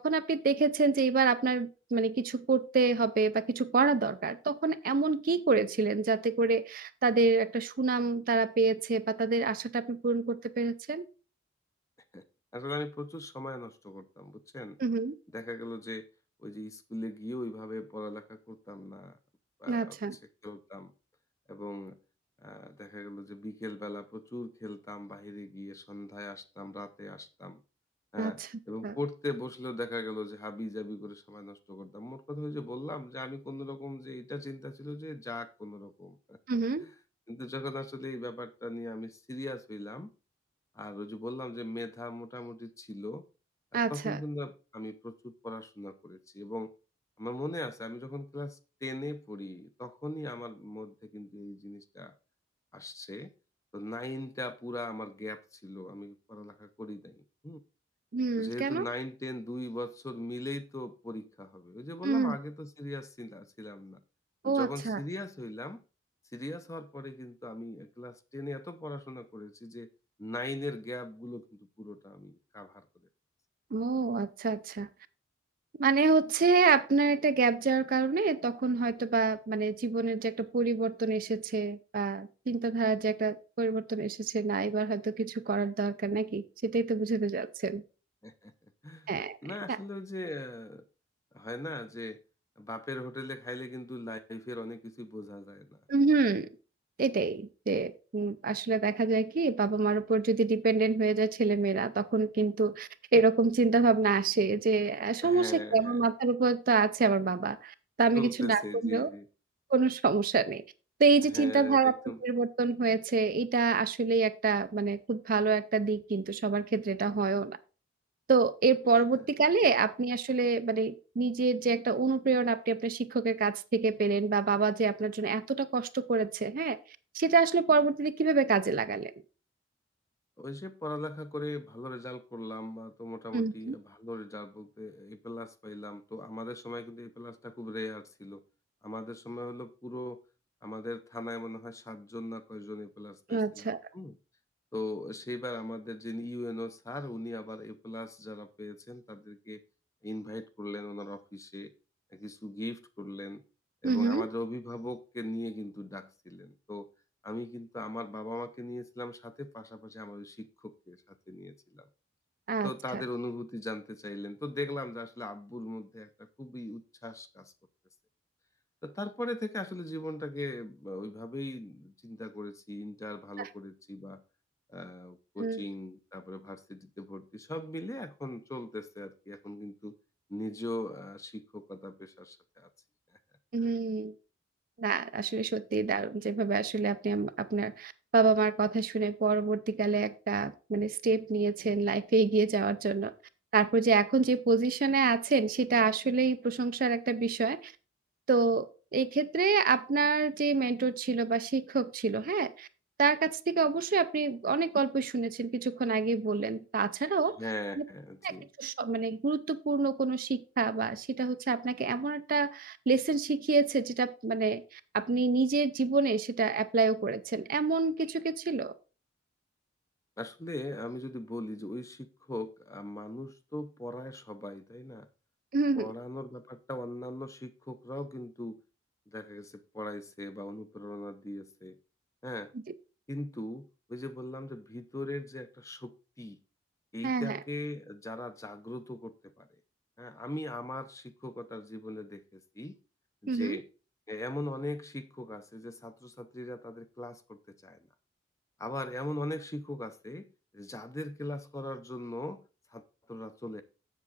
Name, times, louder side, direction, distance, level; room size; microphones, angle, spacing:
voice 1, 0.0-11.0 14.8-15.1 19.7-20.2 28.2-28.5 28.8-28.9 36.5-36.8 43.7-44.2 58.1-58.8 62.0-62.4 64.4-65.0 73.7-74.9 75.8-87.8 89.1-89.4 89.7-89.8 95.9-96.5 97.0-109.1 109.7-110.6 111.0-117.6 118.3-126.8 127.1-129.1 133.3-133.8 143.3-143.8 153.8-154.2 162.5-163.0 173.4-173.5 175.4-175.6 183.5-184.1 184.8-193.1 193.5-197.7 198.3-198.7 198.9-202.7 203.0-207.3 207.8-207.9 208.2-208.3 208.6-214.6 214.9-218.7 225.5-225.9 237.0-237.4 243.3-243.6, right 4 dB, 50° right, 0.5 m, -27 dB
voice 2, 12.5-14.8 15.3-16.1 16.4-19.2 19.6-20.9 21.5-22.0 22.4-27.6 28.1-28.4 28.7-36.4 36.8-36.9 37.3-40.1 40.7-43.2 43.7-46.7 47.2-52.1 52.7-53.3 53.7-57.6 58.4-64.0 64.4-65.8 66.3-69.9 70.2-71.5 71.8-73.1 88.2-88.5 88.8-89.2 89.4-90.8 91.3-92.2 92.6-95.8 105.2-106.0 108.1-109.3 111.3-112.2 119.1-119.2 130.4-138.4 138.8-140.2 140.6-144.2 144.7-149.6 150.0-151.7 152.1-153.4 153.8-156.9 157.2-161.9 162.6-167.5 168.8-174.2 174.7-179.9 180.3-182.7 183.6-183.8 207.4-208.5 220.2-225.1 225.7-228.6 229.1-231.8 232.2-232.5 233.1-236.4 236.9-239.5 240.0-242.8 243.2-243.7 244.1-247.8 248.6-250.3 250.5-252.4 252.7-252.8 253.1-253.6, left 1 dB, 15° left, 0.7 m, -40 dB
7.4 x 7.2 x 4.0 m
head